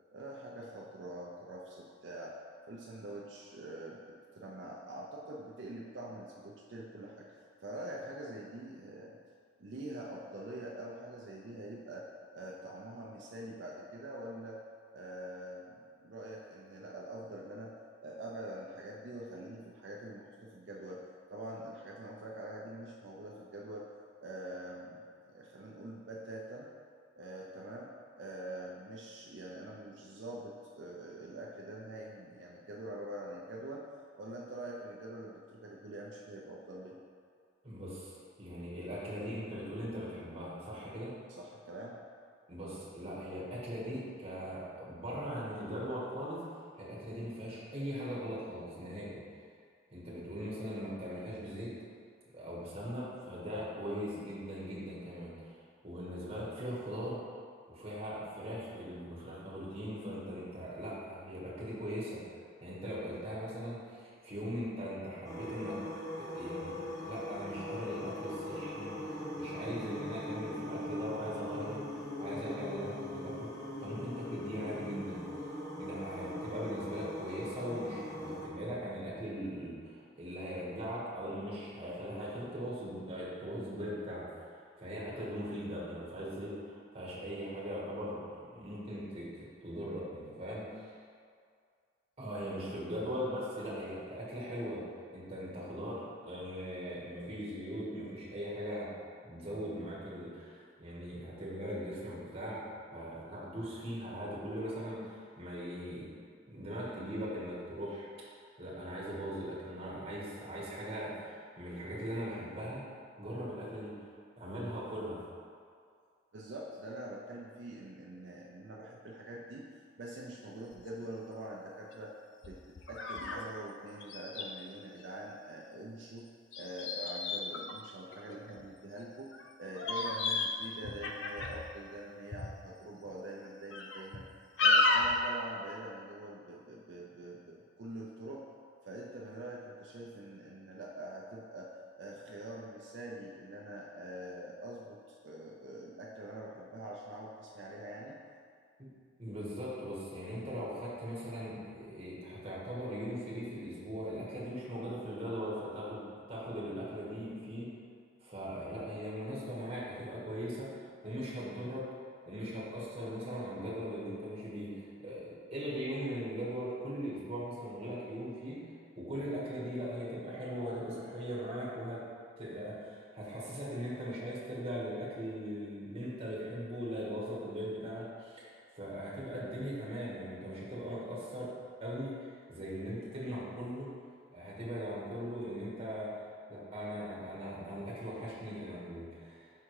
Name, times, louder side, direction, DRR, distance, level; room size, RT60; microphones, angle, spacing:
voice 1, 0.1-2.4 2.7-7.3 7.6-9.2 9.6-12.1 12.3-14.6 14.9-17.7 18.0-21.0 21.3-23.9 24.2-26.7 27.2-33.9 34.2-37.0 41.3-42.0 66.5-66.6 116.3-119.6 120.0-122.1 122.4-126.3 126.6-134.2 134.6-138.5 138.8-141.7 142.0-145.0 145.2-148.2, right 1 dB, 75° right, -3 dB, 0.6 m, -45 dB
voice 2, 37.6-41.1 42.5-46.4 46.8-49.2 49.9-51.7 52.3-55.6 55.8-57.2 57.7-62.2 62.6-65.8 66.2-75.2 75.8-90.9 92.2-94.8 95.1-98.9 99.2-102.6 102.9-106.1 106.5-108.3 108.6-112.8 113.2-113.9 114.4-115.2 148.8-148.9 149.2-156.0 156.3-157.7 158.2-161.8 162.3-168.6 169.0-172.0 172.4-181.5 181.8-183.9 184.3-189.5, equal, 35° right, -6 dB, 1.5 m, -40 dB
Strange Chant, 65.2-78.5, left 1 dB, 20° left, 0.8 m, -41 dB
sound 1, 120.1-120.2 120.7-120.9 121.5-121.6 122.4-123.4 123.7-123.8 124.0-124.4 126.5-128.6 129.3-129.5 129.7-130.5 130.8-131.7 132.3-132.5 133.0-133.1 133.7-134.2 134.6-135.2, left 3 dB, 75° left, 0.6 m, -31 dB
5.6 x 3.6 x 4.7 m, 2.2 s
head